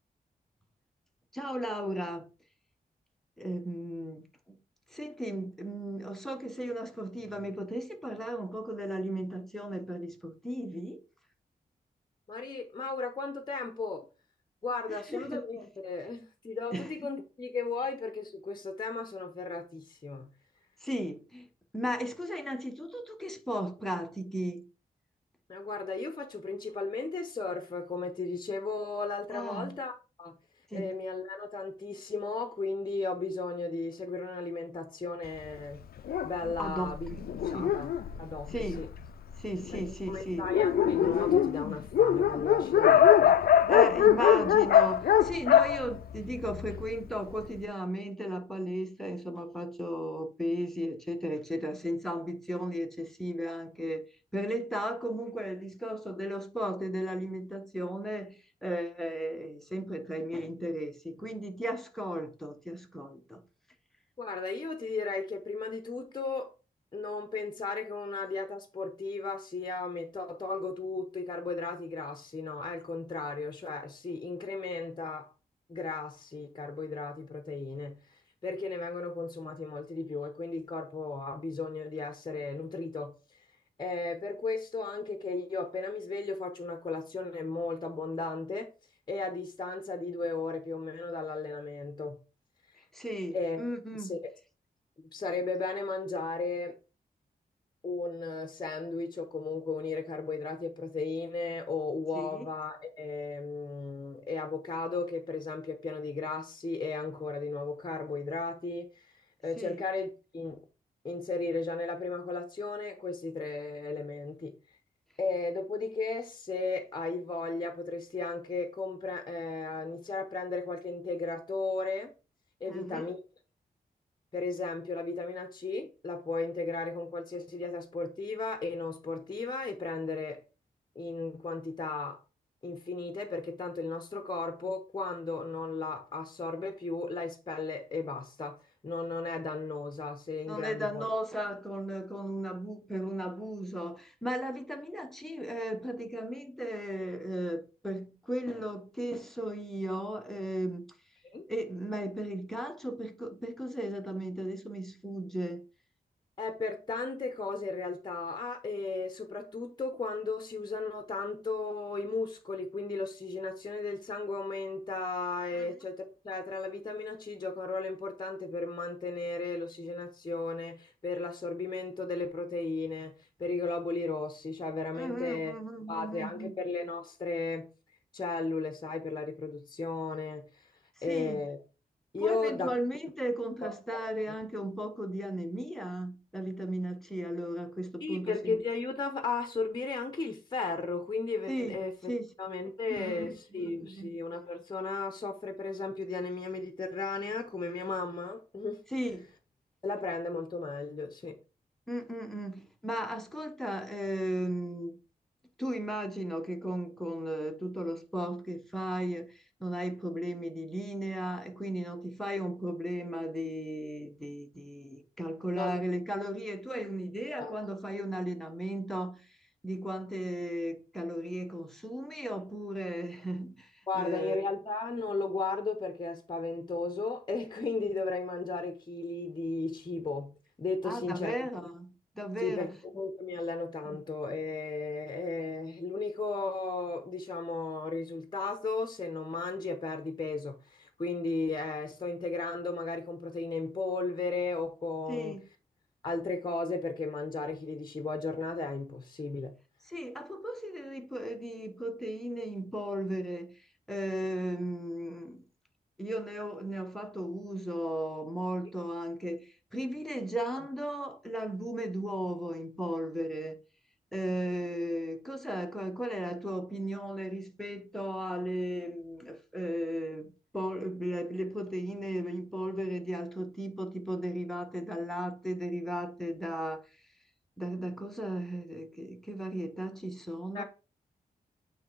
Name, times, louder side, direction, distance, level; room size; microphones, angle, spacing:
voice 1, 1.3-2.3 3.4-4.6 4.9-11.0 15.1-15.4 16.7-16.9 20.8-21.5 21.7-24.7 29.3-29.7 30.7-30.9 36.6-37.2 37.5-37.8 38.5-38.8 39.4-40.5 43.7-63.4 92.9-94.2 102.1-102.4 109.6-109.8 122.7-123.1 140.5-150.9 151.5-155.6 165.5-165.7 175.0-176.6 181.1-181.4 182.2-188.6 191.5-191.8 192.1-192.3 192.9-194.1 198.9-199.3 201.9-205.0 205.6-209.3 209.6-219.3 219.6-224.4 230.8-232.7 233.8-234.0 245.1-245.4 249.9-253.6 253.9-255.4 256.0-263.6 264.1-276.8 277.6-280.6, equal, ahead, 1.0 m, -36 dB
voice 2, 12.3-14.1 14.6-20.3 25.5-30.4 30.7-35.8 36.2-37.1 37.4-37.9 38.2-38.5 38.8-38.9 39.7-39.8 40.1-43.4 64.2-66.5 66.9-75.3 75.7-83.4 83.8-88.7 89.1-92.2 93.3-93.6 93.9-94.3 95.0-96.7 97.8-109.1 109.4-110.6 111.0-114.5 115.2-122.1 122.6-123.2 124.3-130.4 130.9-132.2 132.6-141.0 151.2-151.4 156.4-173.1 173.4-175.6 175.9-177.7 178.1-180.7 181.0-181.6 182.1-182.7 183.6-184.0 188.0-192.1 192.4-198.8 199.8-201.3 215.6-215.8 217.4-217.5 223.9-231.4 232.4-245.3 246.0-249.5 280.5-280.6, left 3 dB, 30° left, 0.8 m, -35 dB
Dog, 36.1-39.0 39.7-39.8 40.1-40.2 40.4-46.8, left 10 dB, 75° left, 0.4 m, -23 dB
8.6 x 3.3 x 4.6 m
wide cardioid pair, 140°, 16 cm